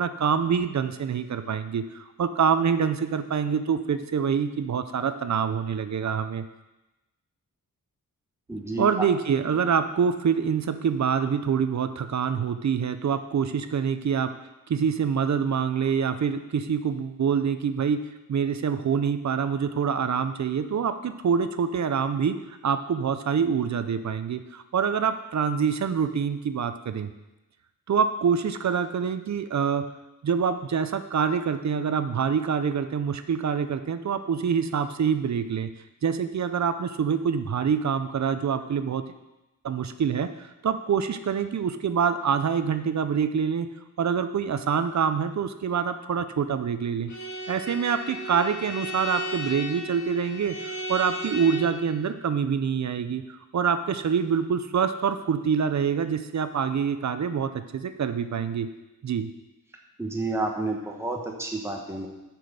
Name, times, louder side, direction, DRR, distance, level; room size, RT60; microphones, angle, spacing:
voice 1, 0.0-6.4 8.8-14.3 14.7-18.0 18.3-27.1 27.9-29.9 30.2-35.7 36.0-39.0 39.6-43.7 44.0-47.1 47.5-58.7 59.0-59.3, right 7 dB, 55° right, 11 dB, 0.6 m, -26 dB
voice 2, 8.5-9.1 60.0-62.1, right 2 dB, 5° right, 0 dB, 1.1 m, -30 dB
Bowed string instrument, 47.1-51.8, equal, 55° left, 2.7 m, -35 dB
8.3 x 6.1 x 6.7 m, 1.0 s
wide cardioid pair, 150°, 34 cm